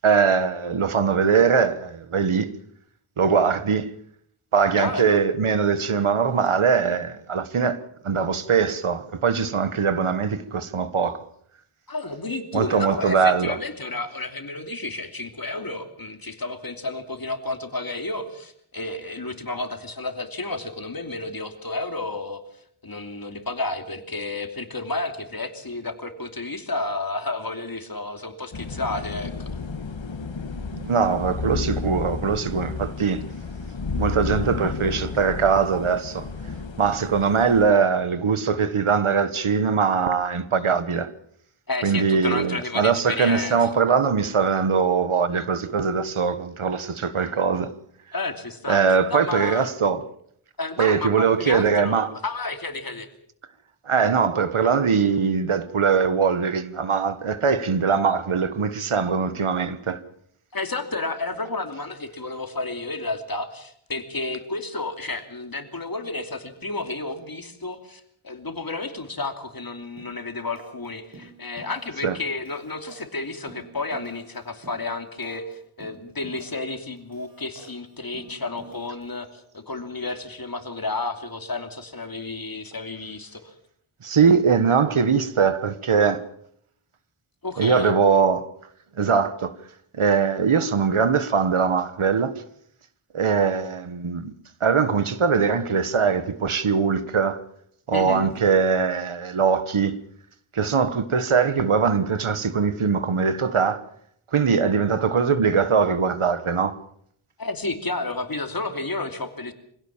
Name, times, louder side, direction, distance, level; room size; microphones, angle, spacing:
voice 1, 0.0-2.5 3.2-3.9 4.5-11.2 12.5-13.5 30.7-33.2 34.0-36.3 36.8-41.1 41.8-47.7 48.7-50.0 50.8-52.1 53.8-60.0 72.0-72.2 84.0-86.2 87.6-88.4 89.0-89.5 89.9-92.3 93.1-94.3 94.6-97.4 97.9-100.0 100.5-103.8 104.3-106.8, right 6 dB, 75° right, 1.5 m, -21 dB
voice 2, 4.8-5.2 11.9-22.4 22.8-29.3 41.7-43.7 48.1-48.8 49.1-49.7 50.6-53.1 60.5-83.5 87.4-87.9 97.9-98.3 107.4-109.5, left 2 dB, 45° left, 2.9 m, -31 dB
sound 1, 28.5-37.7, left 4 dB, 65° left, 1.9 m, -32 dB
sound 2, 70.0-70.3 70.6-70.9 71.1-72.0 72.3-75.5 75.8-76.7 77.0-79.2, right 3 dB, 40° right, 7.9 m, -46 dB
25.0 x 17.0 x 7.3 m
wide cardioid pair, 70°, 50 cm